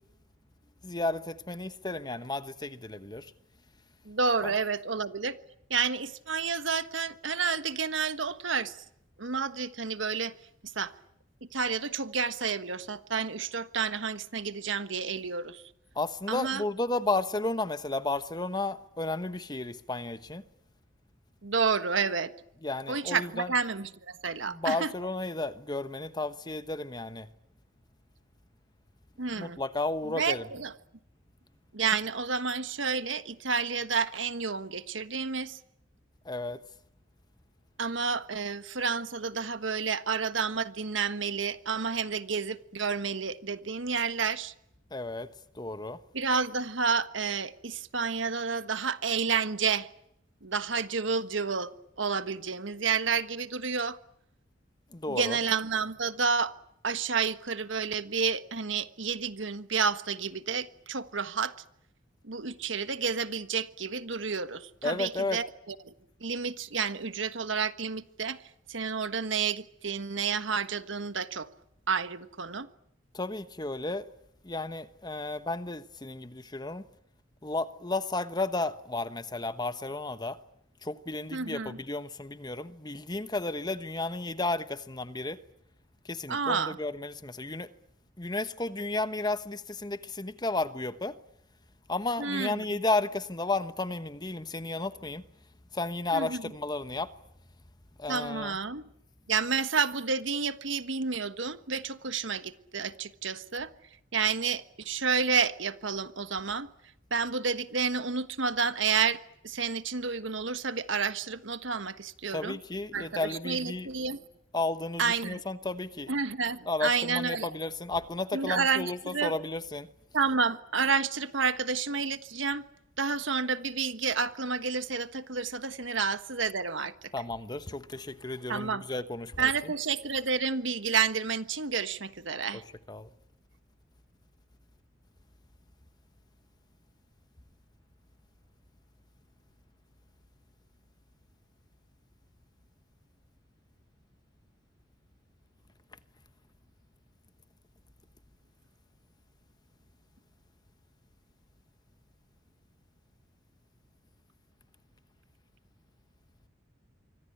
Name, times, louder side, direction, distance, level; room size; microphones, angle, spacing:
voice 1, 0.8-3.3 4.4-4.5 15.9-20.4 22.6-23.5 24.5-27.3 29.3-30.5 36.2-36.6 44.9-45.3 45.5-46.0 54.9-55.4 64.8-65.4 73.1-74.1 74.4-76.8 77.4-80.4 80.8-85.4 86.1-87.7 88.2-91.2 91.9-95.2 95.7-97.1 98.0-98.6 112.3-113.9 114.5-116.1 116.7-119.9 127.1-129.5 132.9-133.1, left 2 dB, 20° left, 1.1 m, -33 dB
voice 2, 4.0-5.4 5.7-8.8 9.2-10.3 10.7-10.9 11.5-15.6 16.3-16.6 21.4-22.3 22.9-24.9 29.2-29.6 30.0-30.7 31.7-35.6 37.8-44.5 46.1-49.9 50.4-51.7 52.0-54.0 55.1-56.5 56.8-61.5 62.2-65.9 66.2-68.4 68.7-71.5 71.9-72.7 81.3-81.8 86.3-86.8 92.2-92.8 96.1-96.5 98.1-98.8 99.3-103.7 104.1-106.7 107.1-112.6 112.9-114.2 115.0-115.4 116.1-117.5 118.3-119.3 120.1-122.6 123.0-127.1 128.5-128.9 129.4-132.6, right 5 dB, 75° right, 1.5 m, -30 dB
26.5 x 25.0 x 8.8 m
head